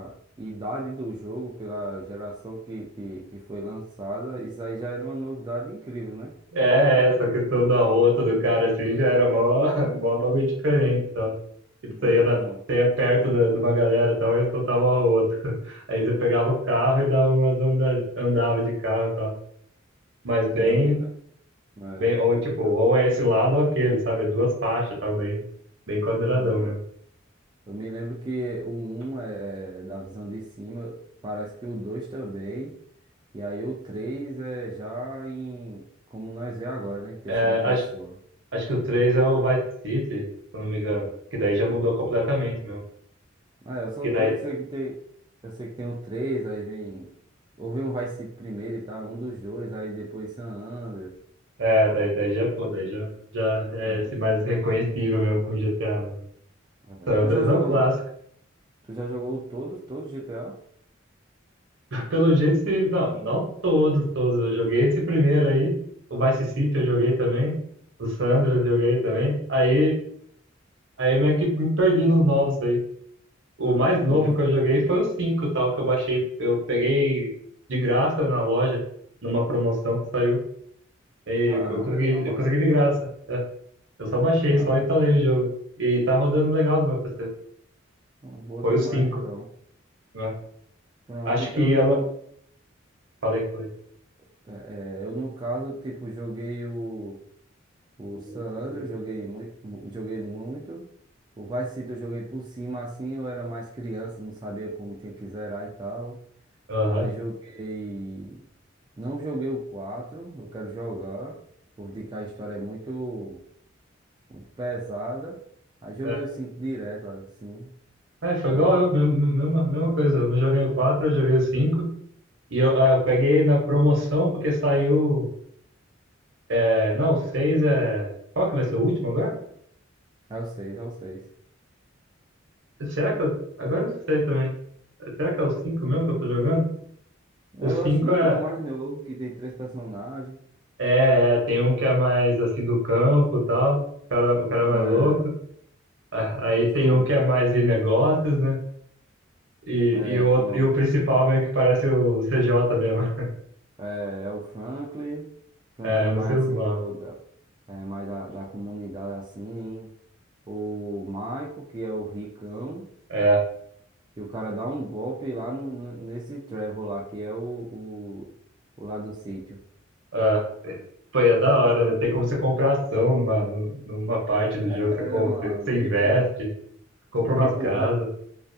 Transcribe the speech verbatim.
idade do jogo, pela geração que, que, que foi lançada, isso aí já era uma novidade incrível, né? É, essa questão da outra do cara assim já era mó, mó nome diferente, tá? Isso aí era, Então, você ia perto de, de uma galera e tal, e soltava a outra. Aí você pegava o carro e dava umas anda- andava de carro e tal. Mas bem, né? bem, ou tipo, ou é esse lado ou aquele, sabe? Duas faixas também. Bem quadradão, né? Eu me lembro que o um é da visão de cima, parece que o dois também, e aí o três é já em, como nós vê agora, né? Terceira É, acho, pessoa. acho que o três é o Vice City, se não me engano. Que daí já mudou completamente, meu. Ah, eu só Que eu daí. sei que tem, eu sei que tem o três aí vem, ou vem o Vice City primeiro e tal, um dos dois, aí depois San Andreas. É, daí, daí já, pô, daí já, já é esse mais reconhecível mesmo com G T A. San Tu já Andreas é um jogou, clássico. tu já jogou todos, todos G T A? Pelo jeito, se- não, não todos, todos. Eu joguei esse primeiro aí. O Vice City eu joguei também. O Sandro eu joguei também. Aí, aí meio que me perdi nos novos aí. O mais novo que eu joguei foi o cinco tal, que eu baixei. Eu peguei de graça na loja, numa promoção que saiu. E eu Caramba, consegui, eu consegui de graça. É. Eu só baixei, só ah, instalei o jogo. E tá rodando legal no meu P C. bom Foi o demais cinco, então. né? Pronto, Acho que eu, ela. Falei, falei. é, é, eu no caso, tipo, joguei o, o San Andreas, joguei muito, mu- joguei muito. O Vice City eu joguei por cima, assim, eu era mais criança, não sabia como tinha que zerar e tal. Aí Aham. joguei, não joguei o quatro, eu quero jogar, porque que a história é muito, muito pesada. Aí joguei o É. cinco direto, assim. É, foi igual eu, mesmo- mesma, mesma coisa. Eu não joguei o quatro, eu joguei o cinco. E eu, ah, eu peguei na promoção porque saiu. É, não, o seis é. Qual que vai ser o último agora? É o seis, é o seis. Será que eu. Agora eu não sei também. Será que é o cinco mesmo que eu tô jogando? O Eu acho cinco que é o é. mais novo, que tem três personagens. É, é, tem um que é mais assim do campo e tal. O cara, o cara é mais É, louco. Ah, aí tem um que é mais de negócios, né? E, e, é, o, outro- e o pronto. principal meio que parece o C J mesmo. É, é o Franklin. Franklin é É, mais vocês assim lá. do, da, é mais da, da comunidade assim. O Michael, que é o ricão, É, que o cara dá um golpe lá no- nesse Trevor lá, que é o, o, o lá do sítio. é, foi é da hora, né? Tem como você comprar ação numa, numa parte do jogo, você, É, compra, você, mano, você tipo, investe, compra umas tipo, casas.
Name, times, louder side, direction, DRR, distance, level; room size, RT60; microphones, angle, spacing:
voice 1, 0.0-6.3 12.0-12.6 20.5-21.0 21.8-22.1 22.6-22.7 26.3-26.7 27.7-32.7 33.3-35.8 36.1-38.1 43.7-45.0 45.4-47.1 47.6-51.2 53.9-54.2 56.9-57.8 58.9-60.6 74.1-74.4 81.5-82.5 84.5-84.9 88.2-89.5 91.1-92.1 94.5-97.2 98.0-100.8 101.4-106.2 106.9-108.4 109.0-111.4 111.8-113.4 114.3-115.4 115.8-117.7 118.5-118.9 130.3-131.2 137.5-140.4 144.7-145.2 146.6-147.2 149.9-150.7 153.8-155.3 155.8-157.2 157.7-159.9 160.5-162.8 164.2-168.3 168.8-169.6 174.7-176.2 177.4-177.9, right 1 dB, 20° right, -3 dB, 0.3 m, -34 dB
voice 2, 6.5-11.3 11.8-12.4 12.7-19.3 20.2-20.9 21.9-25.4 25.9-26.8 37.3-37.8 38.5-40.2 40.5-42.8 44.0-44.3 51.6-56.2 57.1-57.9 61.9-65.8 66.1-67.6 68.0-70.0 71.0-72.8 73.6-77.3 77.7-78.8 79.2-80.4 81.3-82.9 83.3-83.4 84.0-85.5 85.8-87.3 88.6-89.2 90.1-90.3 91.2-92.0 93.2-93.7 98.1-98.4 98.7-98.8 106.7-107.1 116.0-116.2 118.2-121.9 122.5-125.3 126.5-129.3 132.8-134.5 135.0-136.7 137.6-138.4 140.8-143.8 144.1-145.2 146.1-148.6 149.7-153.3 155.8-156.8 163.1-163.4 170.1-170.8 171.1-176.5 177.1-178.0, equal, 70° right, -1 dB, 0.8 m, -22 dB
2.3 x 2.2 x 2.6 m, 0.66 s
head